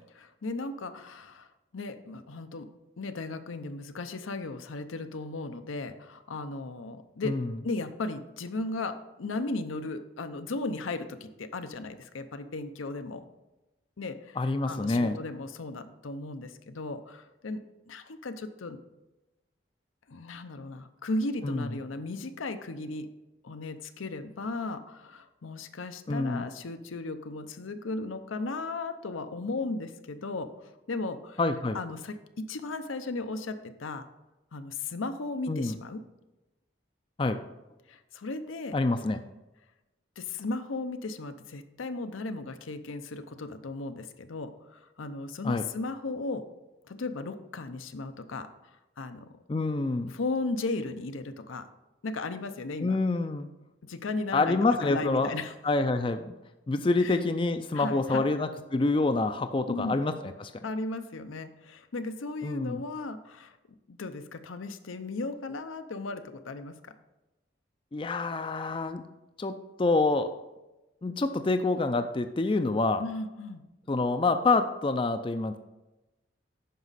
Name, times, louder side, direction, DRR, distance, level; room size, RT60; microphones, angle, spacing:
voice 1, 0.1-1.5 1.7-2.7 3.0-13.3 14.0-14.4 14.7-18.8 20.1-23.1 23.4-31.4 31.7-34.1 34.5-36.0 37.9-38.8 40.2-46.5 46.9-49.4 50.1-51.7 52.0-53.0 53.8-55.5 57.0-57.2 57.7-58.3 59.7-60.0 60.6-63.6 63.9-66.9 73.0-73.6, left 3 dB, 85° left, 9 dB, 0.7 m, -36 dB
voice 2, 14.4-15.2 21.4-21.8 26.1-26.5 31.4-31.8 35.5-35.8 37.2-37.4 38.7-39.2 45.4-45.6 49.5-50.1 52.8-53.5 54.3-55.3 55.6-56.3 56.7-60.5 62.4-62.8 67.9-69.0 69.4-70.3 71.0-73.0 73.9-75.6, left 3 dB, 25° left, 8 dB, 0.4 m, -27 dB
9.3 x 6.1 x 4.1 m, 1.0 s
head